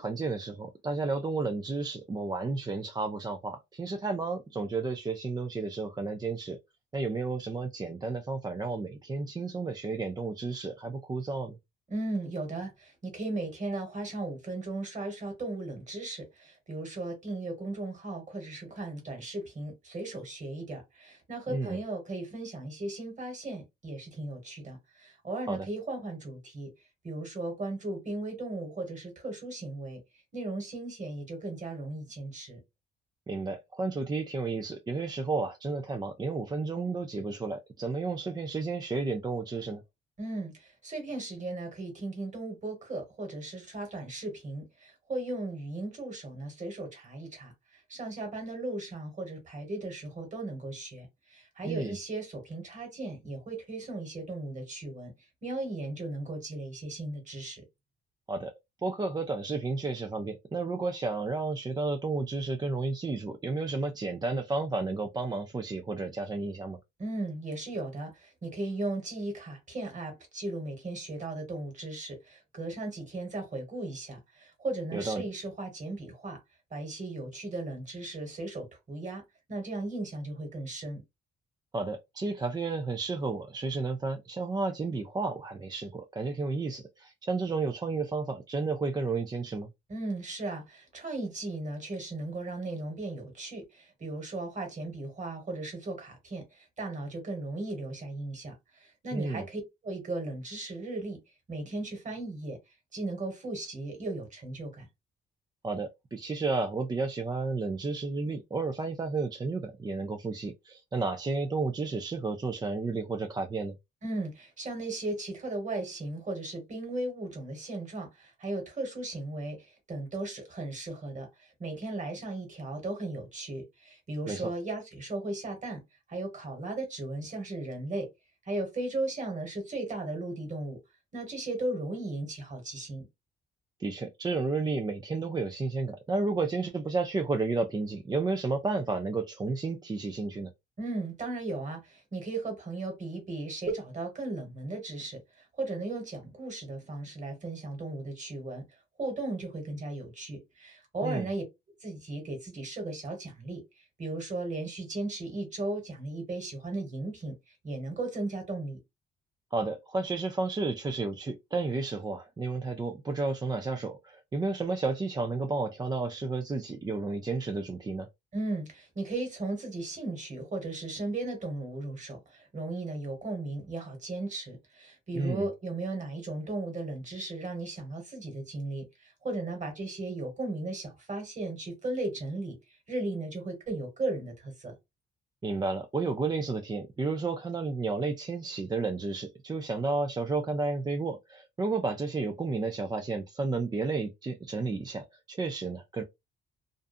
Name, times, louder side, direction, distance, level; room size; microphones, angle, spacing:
voice 1, 0.0-6.6 6.9-11.6 21.5-21.8 25.5-25.7 33.3-39.8 51.6-52.0 58.3-58.5 58.8-66.8 74.9-75.2 81.7-89.7 99.1-99.4 105.6-113.8 124.3-124.5 133.8-140.5 151.0-151.3 159.5-168.1 175.1-175.5 185.4-196.0, right 3 dB, 20° right, 0.4 m, -32 dB
voice 2, 11.9-26.7 27.0-30.0 30.3-32.6 40.2-47.5 47.9-55.1 55.4-57.6 67.0-76.4 76.7-79.2 79.5-81.0 89.9-101.2 101.5-102.6 102.9-104.9 114.0-125.8 126.1-128.1 128.4-130.8 131.1-133.1 140.8-148.6 149.0-151.4 151.8-158.8 168.3-182.6 182.9-184.7, right 2 dB, 40° right, 1.5 m, -36 dB
2.5 x 2.3 x 2.5 m
cardioid pair, 90°, 20 cm